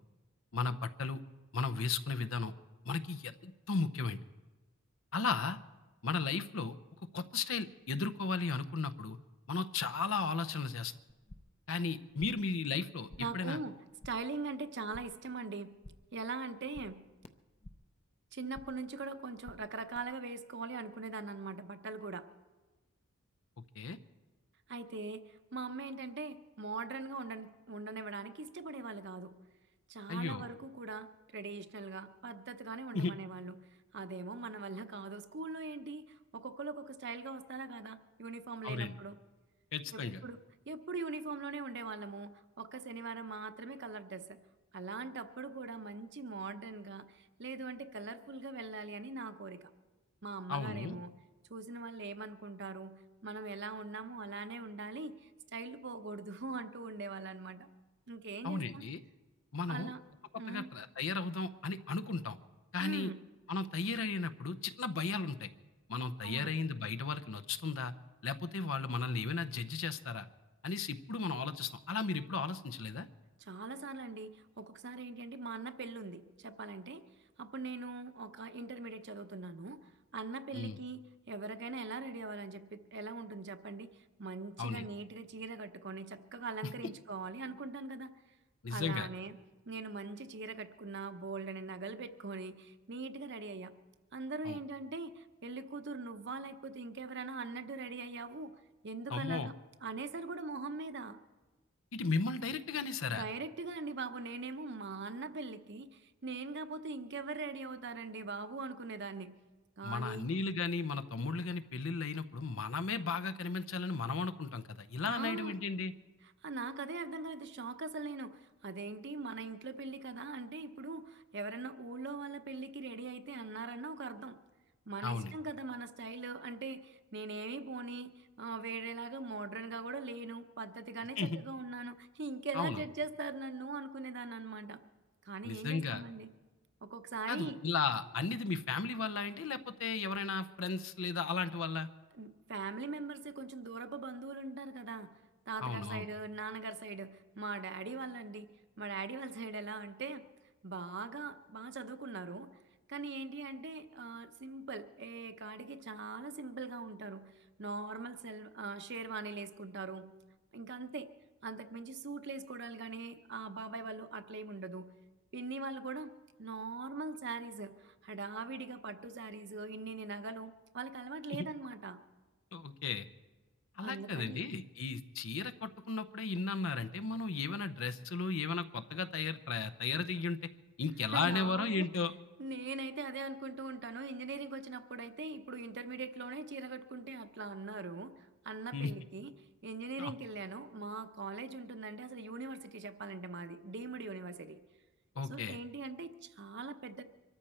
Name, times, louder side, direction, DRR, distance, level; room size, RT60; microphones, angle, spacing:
voice 1, 0.5-1.2 1.5-2.5 2.8-4.2 5.1-5.6 6.0-6.8 7.1-9.2 9.5-10.9 11.7-13.6 23.8-24.0 30.1-30.4 32.9-33.1 38.6-38.9 39.7-40.2 50.5-51.0 58.4-59.0 59.5-59.9 60.5-62.4 62.7-63.1 63.5-65.5 65.9-67.9 68.2-70.3 70.6-73.1 80.5-80.8 84.6-84.9 88.6-89.1 94.4-94.6 99.1-99.5 101.9-103.2 109.8-115.9 125.0-125.3 131.2-131.4 132.5-132.8 135.4-136.0 137.3-141.9 145.6-146.1 171.3-171.5 172.5-173.1 173.8-180.5 180.8-182.1 188.7-188.9 190.0-190.1 195.2-195.6, left 4 dB, 70° left, 10 dB, 0.7 m, -35 dB
sound 1, 11.1-11.7 11.9-12.6 12.8-13.5 13.7-14.3 14.6-15.3 15.6-16.2 16.5-18.0 18.3-18.9 19.2-20.0, left 1 dB, 30° left, 0.6 m, -55 dB
voice 2, 13.2-13.8 14.0-15.7 16.1-17.0 18.3-22.3 24.7-29.3 29.9-33.5 33.9-39.2 39.9-40.4 40.7-42.3 42.6-44.4 44.7-49.6 50.2-51.1 51.5-57.7 58.1-58.8 59.7-60.0 60.4-60.7 62.8-63.2 66.2-66.5 73.4-77.0 77.4-79.8 80.1-83.9 84.2-88.1 88.7-89.3 89.7-93.7 94.1-98.5 98.8-99.5 99.8-101.2 103.1-109.3 109.8-110.3 115.0-115.6 116.4-124.4 124.9-134.8 135.2-136.3 136.8-137.6 142.1-145.1 145.5-148.5 148.8-150.2 150.6-152.5 152.9-160.1 160.5-161.1 161.4-164.9 165.3-166.1 166.4-172.0 173.8-174.4 181.1-181.9 182.4-189.3 189.6-194.6 195.3-197.0, right 3 dB, 55° right, 9 dB, 0.8 m, -42 dB
24.5 x 13.5 x 4.4 m, 1.2 s
head